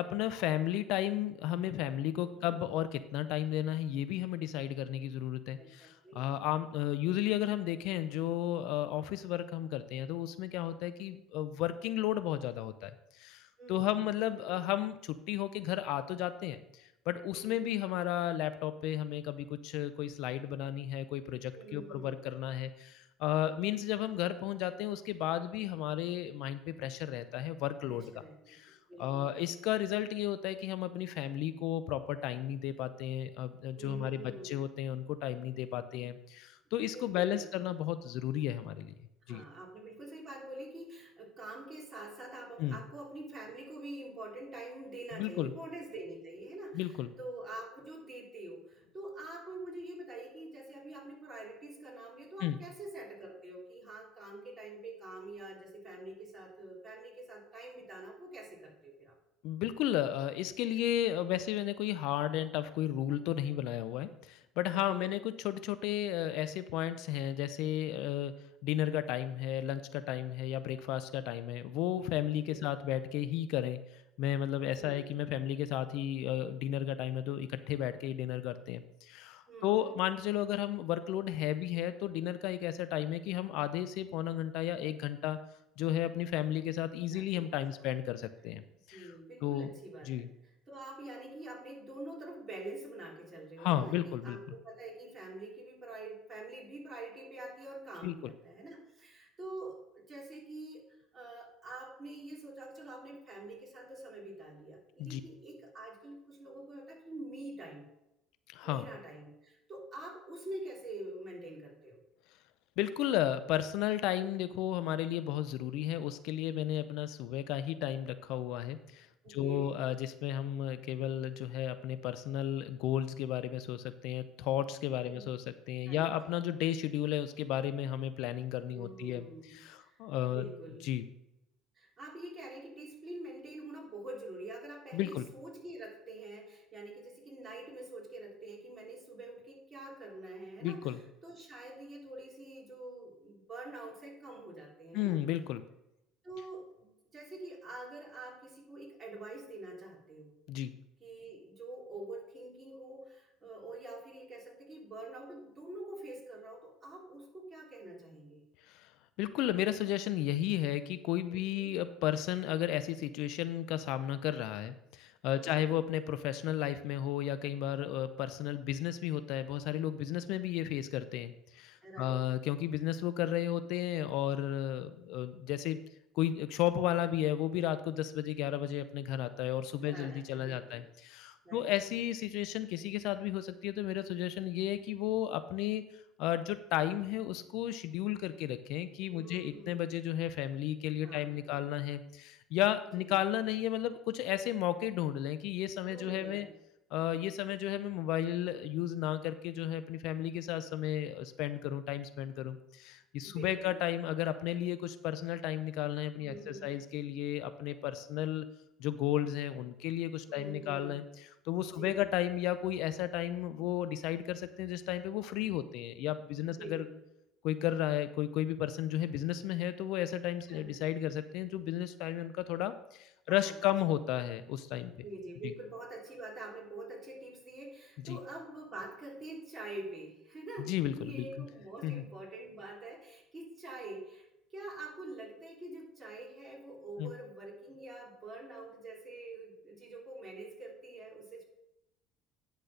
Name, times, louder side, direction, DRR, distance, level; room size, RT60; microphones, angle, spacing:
voice 1, 0.0-12.9 13.2-16.6 17.1-28.1 28.5-38.9 39.3-39.4 42.6-42.8 45.1-45.5 46.7-47.1 52.4-52.6 59.4-68.3 68.6-73.8 74.2-85.4 85.8-89.1 89.4-89.7 90.1-90.3 93.6-94.4 98.0-98.1 105.0-105.2 108.5-108.8 112.8-130.4 130.9-131.0 134.9-135.3 140.6-141.0 144.9-145.6 150.5-150.7 158.7-158.9 159.2-175.8 176.2-185.8 186.2-196.5 196.9-208.4 208.8-211.0 211.5-216.8 217.4-224.9 228.0-228.2 230.6-231.3 231.8-232.0 237.0-237.1, left 12 dB, 75° left, 12 dB, 0.5 m, -34 dB
voice 2, 2.2-2.5 5.6-6.3 13.6-14.0 14.3-14.6 17.3-17.7 21.5-22.0 27.8-28.6 28.9-29.4 33.8-34.5 35.7-35.8 36.9-37.6 39.3-46.9 47.2-59.1 64.7-65.1 72.5-72.6 74.8-75.0 79.5-80.0 87.1-87.9 88.9-90.3 90.7-100.8 101.1-107.9 108.6-112.0 119.2-119.7 125.0-125.3 125.9-126.1 128.7-130.9 131.8-145.2 146.2-150.3 151.0-158.4 161.3-161.8 165.3-165.8 171.8-172.2 179.8-180.8 181.4-181.7 189.1-190.0 191.0-191.6 193.0-193.2 195.8-196.5 197.5-197.6 203.2-203.8 206.2-206.7 210.3-211.0 211.7-212.0 216.5-217.0 220.5-220.8 223.3-223.6 224.0-224.1 225.0-241.4, right 2 dB, 30° right, -2 dB, 3.4 m, -46 dB
10.0 x 4.1 x 6.4 m, 0.87 s
supercardioid pair, 95°, 0 cm